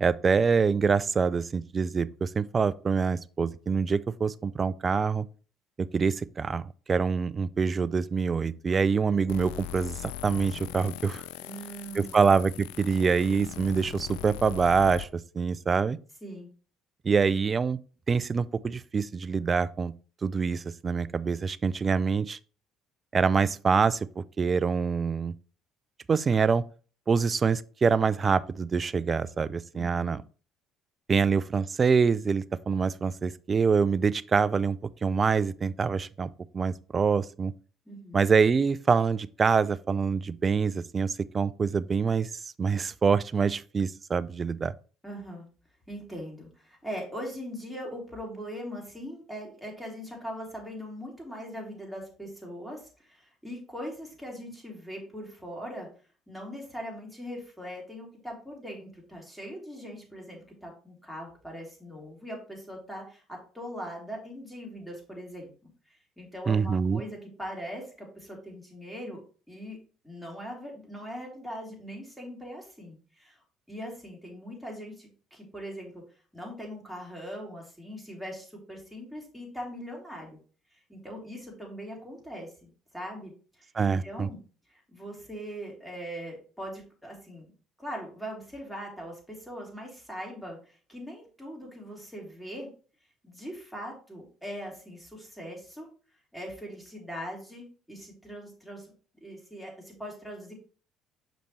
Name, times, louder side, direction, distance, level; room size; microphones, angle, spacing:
voice 1, 0.0-5.3 5.8-11.2 11.9-16.0 17.0-17.8 18.1-19.9 20.2-22.4 23.1-25.3 26.1-26.6 27.1-30.2 31.1-37.5 38.1-44.7 66.5-67.0 83.7-84.3, right 5 dB, 35° right, 0.4 m, -25 dB
sound 1, 9.3-15.0, left 14 dB, 80° left, 0.3 m, -40 dB
voice 2, 11.4-12.3 16.2-16.5 29.7-30.2 37.8-38.3 45.0-45.4 45.9-55.9 56.3-65.5 65.9-69.2 69.5-69.8 70.0-73.4 73.7-76.0 76.3-80.4 80.7-84.4 84.7-87.5 87.8-92.7 93.2-95.9 96.3-98.9 99.2-100.5, equal, ahead, 3.2 m, -41 dB
6.6 x 5.1 x 3.2 m
hypercardioid pair, 60°, 0 cm